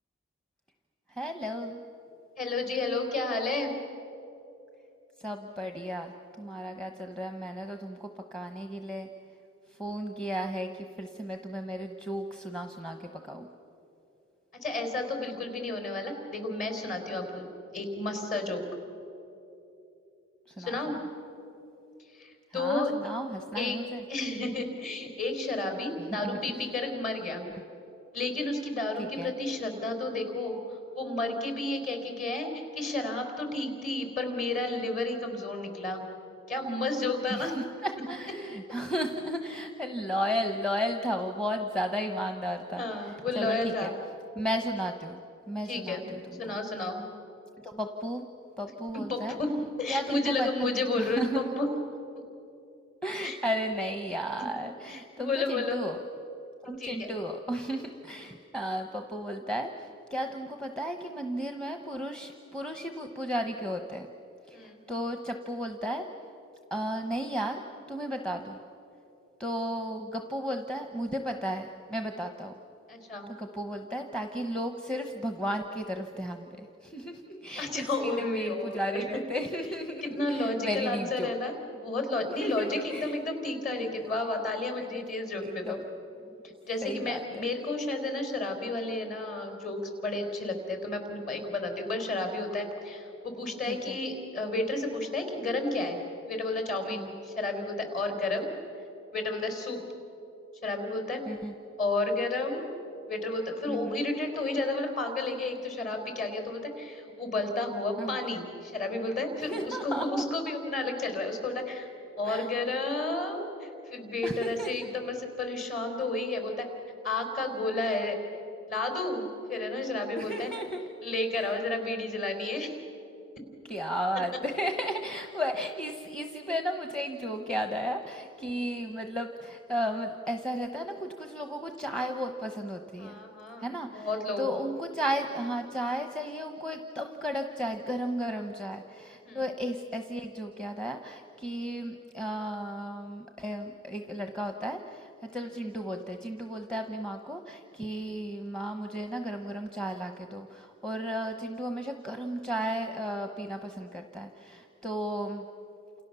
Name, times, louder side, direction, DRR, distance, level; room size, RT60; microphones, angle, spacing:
voice 1, 1.1-1.8 5.2-9.1 9.8-13.5 20.5-21.0 22.5-24.0 26.0-26.7 27.5-27.6 29.0-29.3 37.3-43.9 44.4-45.2 45.5-46.6 47.6-48.2 48.6-49.4 49.9-50.7 51.0-51.6 53.0-56.0 56.6-59.7 60.1-64.1 64.5-66.1 66.7-67.6 67.9-68.6 69.4-72.5 73.3-76.5 76.8-81.3 82.3-83.1 83.7-84.1 84.8-84.9 85.4-85.8 86.8-87.4 93.7-94.0 96.9-97.1 101.3-101.5 103.7-104.0 108.0-108.2 109.5-110.2 112.2-112.5 114.2-114.7 120.2-120.9 121.4-121.5 123.7-133.2 133.6-134.1 134.4-155.4, equal, 5° left, 4 dB, 1.0 m, -34 dB
voice 2, 2.4-3.7 14.6-17.5 17.7-18.6 20.6-21.0 22.2-22.9 23.5-23.8 24.1-27.5 28.1-30.6 30.9-36.0 36.5-37.5 42.7-43.9 45.6-46.1 46.4-47.1 48.9-49.5 49.8-51.7 53.2-53.4 54.4-54.5 54.9-55.8 56.6-57.1 64.5-64.8 72.9-73.3 77.6-79.0 80.1-85.8 86.6-96.0 96.3-98.5 99.1-99.8 100.6-101.2 101.8-102.7 103.1-111.9 112.2-116.7 117.0-118.2 118.7-120.5 121.0-122.7 133.0-134.6 139.2-139.4, left 2 dB, 40° left, 5 dB, 4.7 m, -32 dB
30.0 x 28.5 x 7.0 m, 2.8 s
head